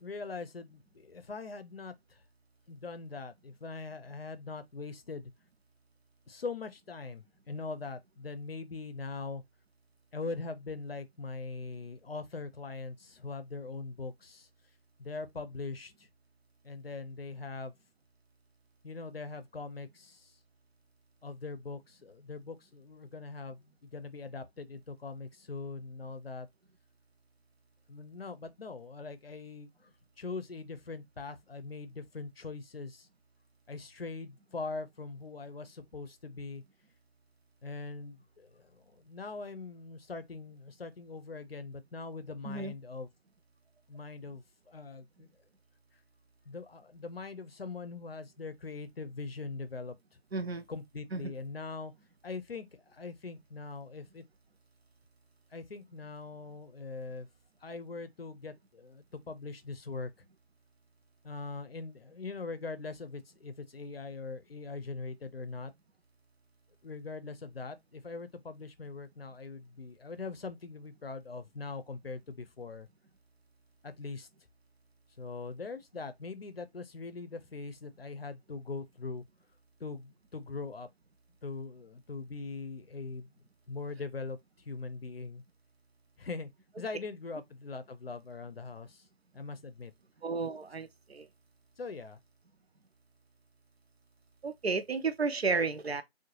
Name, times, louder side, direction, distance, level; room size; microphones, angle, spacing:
voice 1, 0.0-2.2 2.7-5.3 6.3-9.4 10.1-14.5 15.0-16.1 16.6-17.8 18.8-20.3 21.2-26.5 27.9-33.1 33.7-36.6 37.6-43.1 43.9-45.3 46.5-50.0 50.7-51.9 52.2-54.2 55.5-57.3 57.6-60.1 61.2-65.7 66.8-72.9 73.8-74.3 75.2-79.3 79.8-80.9 81.4-83.3 83.7-84.4 84.6-85.4 86.2-86.5 86.8-89.0 89.3-89.9 91.8-92.2, left 4 dB, 65° left, 0.6 m, -42 dB
voice 2, 50.3-50.6 51.1-51.2 90.2-91.3 94.4-96.0, right 4 dB, 75° right, 0.6 m, -32 dB
2.6 x 2.2 x 2.9 m
figure-of-eight pair, 170°, 32 cm